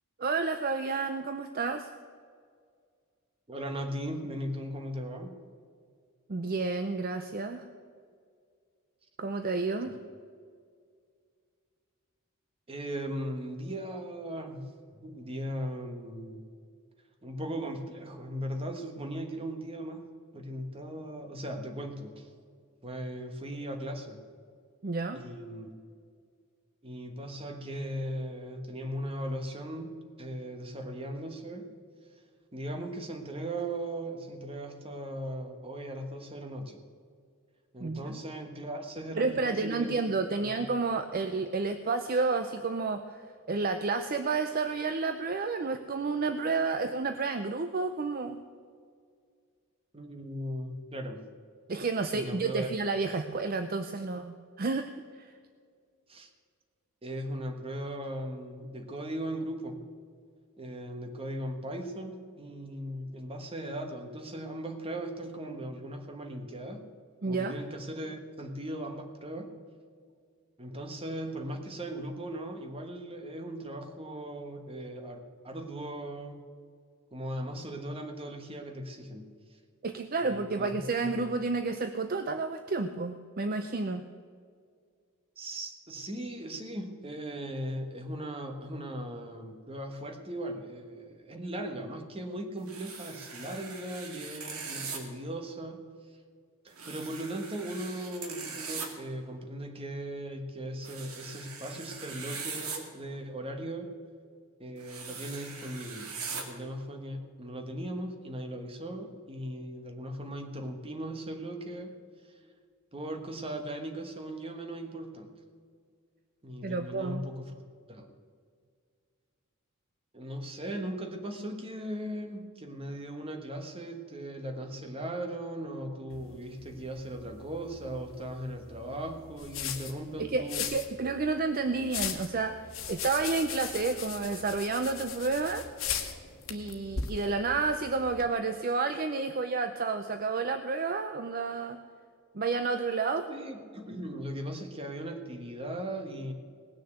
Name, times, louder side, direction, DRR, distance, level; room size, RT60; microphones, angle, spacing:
voice 1, 0.2-1.9 6.3-7.7 9.2-10.0 24.8-25.2 37.8-38.2 39.2-48.4 51.7-55.3 67.2-67.6 79.8-84.0 116.6-117.2 130.2-135.7 136.5-141.8 142.3-143.3, right 4 dB, 45° right, 8 dB, 0.5 m, -30 dB
voice 2, 3.5-5.3 9.8-10.0 12.7-16.4 17.2-22.3 22.8-24.2 25.1-25.7 26.8-31.7 32.5-36.8 37.7-40.0 40.4-40.7 49.9-51.3 52.0-52.7 56.1-56.3 57.0-59.8 60.6-66.9 67.3-69.5 70.6-76.4 77.1-79.6 80.2-81.3 85.4-95.9 96.6-104.0 104.6-111.9 112.3-112.4 112.9-115.3 116.4-117.5 117.9-118.1 120.1-130.6 143.3-146.3, right 1 dB, 25° right, 5 dB, 1.3 m, -38 dB
sound 1, 92.7-95.0 96.7-98.9 100.8-102.8 104.8-106.4, right 5 dB, 85° right, 2.0 m, -41 dB
sound 2, 126.1-138.3, left 7 dB, 65° left, 1.4 m, -39 dB
18.5 x 6.6 x 8.0 m, 2.1 s
head